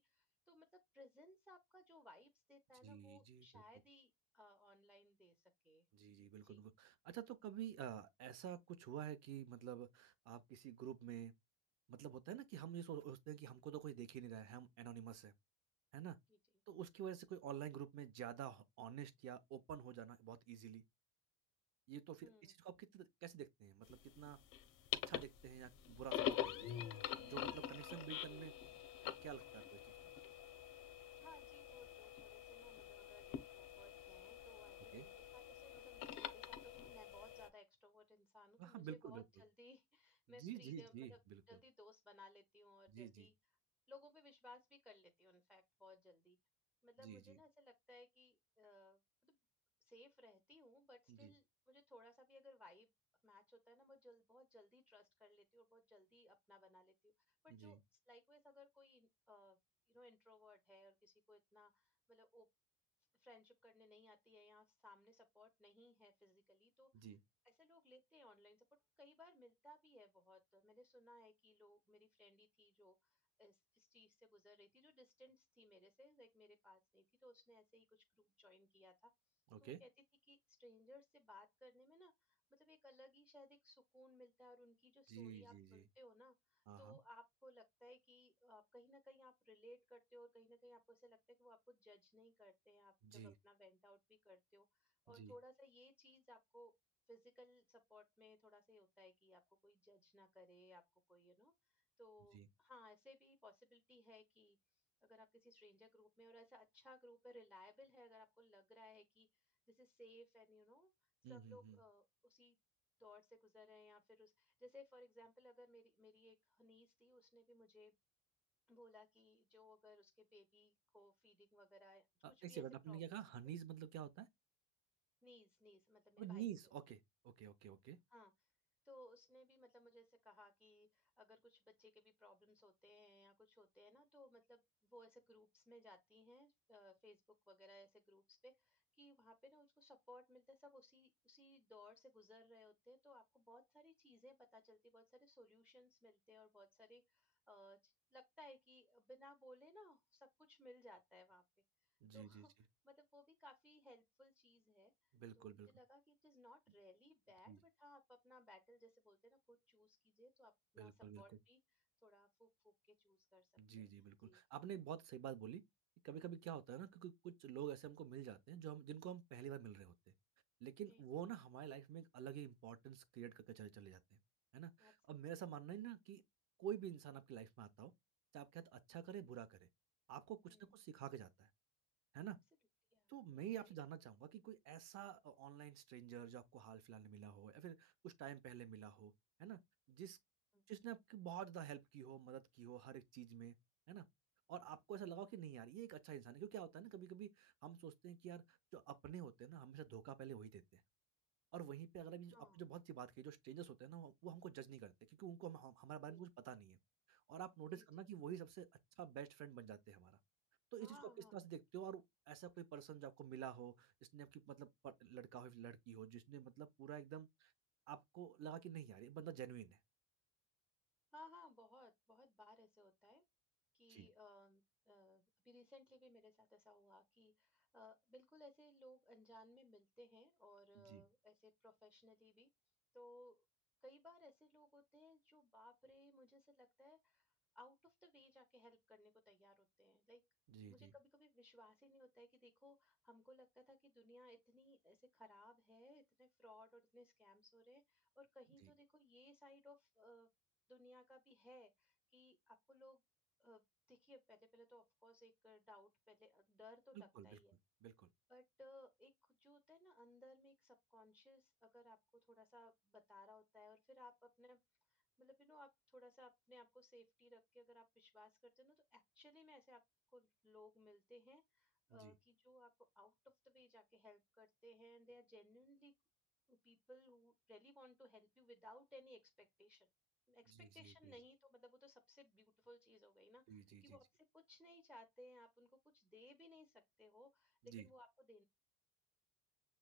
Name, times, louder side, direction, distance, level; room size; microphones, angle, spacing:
voice 1, 0.0-5.8 6.4-6.6 16.3-16.4 22.2-22.5 27.9-28.1 31.2-41.2 41.5-43.3 43.9-46.4 46.8-49.4 49.8-52.9 53.2-57.8 58.1-59.6 59.9-62.5 63.1-67.1 67.4-68.6 69.0-79.1 79.6-79.9 80.3-96.8 97.1-104.6 105.0-109.3 109.7-110.9 111.2-112.6 113.0-117.9 118.7-123.0 125.2-126.5 128.1-128.3 128.8-137.2 137.5-151.4 152.1-154.9 155.4-164.4 170.9-171.0 174.8-174.9 180.5-180.8 182.2-182.4 182.9-183.8 190.5-190.6 202.3-202.6 206.1-206.3 207.7-208.0 210.8-211.4 221.1-223.2 223.7-232.5 232.9-233.4 233.8-240.2 240.7-250.3 250.7-253.0 253.4-253.6 253.9-257.5 258.3-264.6 264.9-269.8 270.1-275.9 276.5-279.9 280.3-288.4, left 1 dB, 5° right, 0.4 m, -63 dB
voice 2, 2.8-3.6 5.9-11.3 11.9-15.3 15.9-16.2 16.7-20.8 21.9-24.4 25.1-26.9 27.2-28.5 29.0-29.9 34.9-35.1 38.6-39.2 40.4-41.4 42.9-43.3 47.0-47.4 51.1-51.3 57.5-57.8 66.9-67.2 79.5-79.8 85.1-85.8 86.7-87.0 93.0-93.3 95.2-95.3 102.3-102.5 111.2-111.8 122.4-124.3 126.2-128.0 152.0-152.4 155.1-155.7 157.5-157.6 160.8-161.2 163.6-165.6 166.0-170.1 170.6-174.2 174.5-176.2 176.6-177.9 178.3-179.7 180.1-181.5 182.1-182.4 183.1-189.1 189.4-189.6 189.9-190.2 190.7-193.5 193.9-194.0 194.5-200.8 201.5-206.8 207.1-208.7 209.0-210.2 210.7-211.0 211.3-217.5 217.9-219.8 223.9-224.1 230.8-231.0 240.5-240.9 248.6-248.7 256.9-257.3 257.8-258.1 271.9-272.1 280.5-281.1 283.5-284.0 287.7-287.9, right 10 dB, 50° right, 0.6 m, -50 dB
sound 1, 23.9-37.5, left 11 dB, 60° left, 0.6 m, -46 dB
6.6 x 3.1 x 2.2 m
cardioid pair, 175°, 36 cm